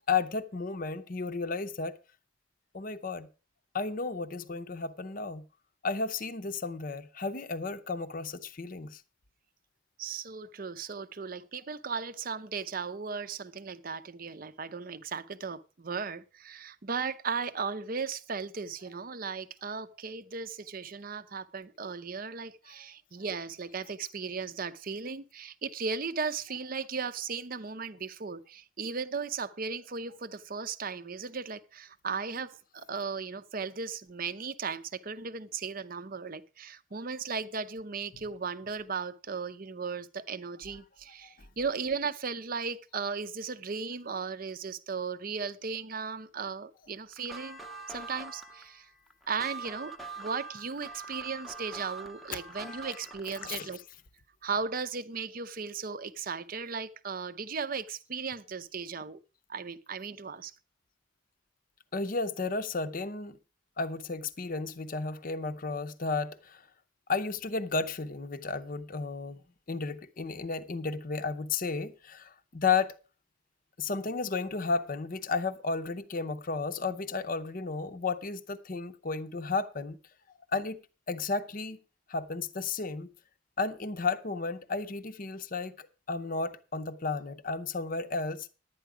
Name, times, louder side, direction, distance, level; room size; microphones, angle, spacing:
voice 1, 0.1-2.0 2.7-3.3 3.7-5.4 5.8-9.0 38.1-38.2 40.7-40.8 52.3-52.4 52.7-52.8 53.3-53.7 61.9-63.4 63.8-66.6 67.1-69.4 69.7-72.9 73.8-80.0 80.5-80.8 81.1-81.8 82.1-83.1 83.6-88.5, left 4 dB, 45° left, 0.7 m, -33 dB
voice 2, 10.0-47.6 47.9-48.9 49.3-53.8 54.4-59.2 59.5-60.5, right 5 dB, 45° right, 0.6 m, -36 dB
sound 1, 47.1-53.7, right 4 dB, ahead, 0.7 m, -44 dB
11.5 x 9.3 x 4.9 m
head